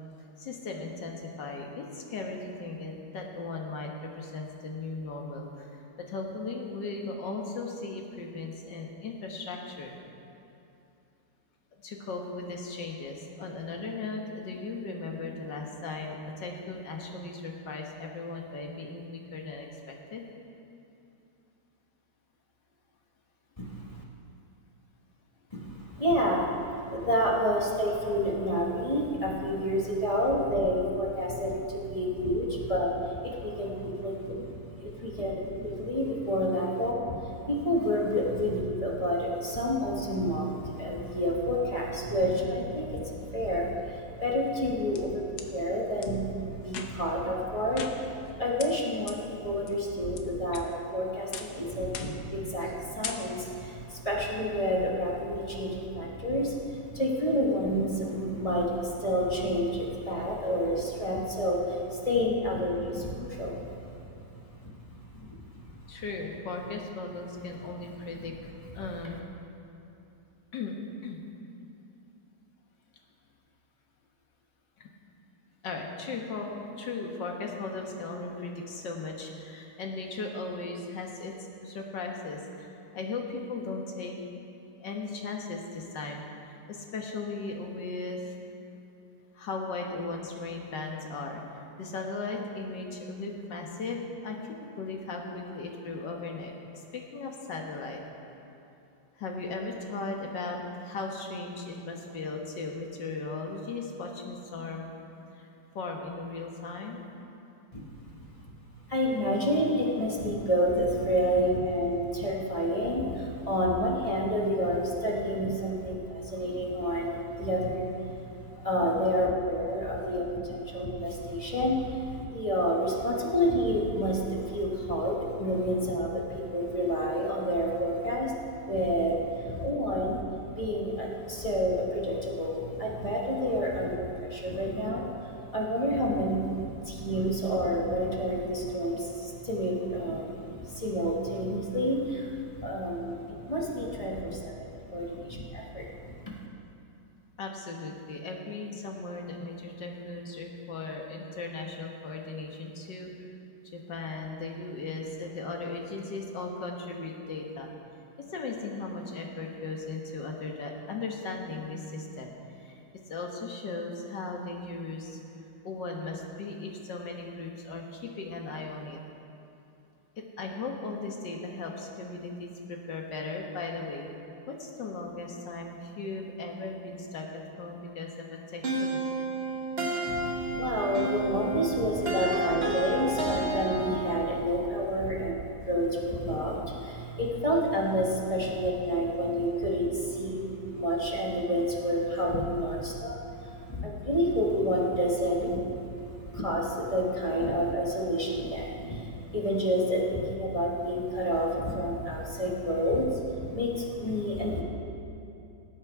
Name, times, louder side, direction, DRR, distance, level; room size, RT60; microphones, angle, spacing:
voice 1, 0.4-5.7 6.0-10.0 11.7-20.2 28.8-29.0 57.9-58.2 65.9-69.3 70.5-70.7 71.0-71.2 74.8-74.9 75.6-84.2 84.8-88.3 89.3-94.4 94.8-98.0 99.2-104.9 105.3-105.5 105.7-107.0 147.4-153.1 153.7-157.7 158.2-165.2 165.6-169.0 170.2-174.1 174.5-179.0, left 3 dB, 85° left, 1 dB, 2.0 m, -37 dB
voice 2, 23.6-24.0 25.5-48.1 48.4-63.7 65.1-65.3 107.7-107.8 108.9-128.3 128.6-130.2 130.6-142.3 142.6-146.1 180.1-195.6 196.2-203.2 203.5-204.6, equal, 20° left, -3 dB, 1.5 m, -29 dB
sound 1, 44.5-45.5 46.0-46.1 46.7-47.2 47.8-48.3 48.6-48.7 49.1-49.2 49.7-50.2 50.5-50.9 51.3-51.6 51.9-52.3 52.6-52.8 53.0-53.6, left 6 dB, 70° left, 1.4 m, -40 dB
sound 2, 178.6-184.4, right 2 dB, 35° right, 1.8 m, -31 dB
18.5 x 8.5 x 4.7 m, 2.7 s
omnidirectional pair, 1.9 m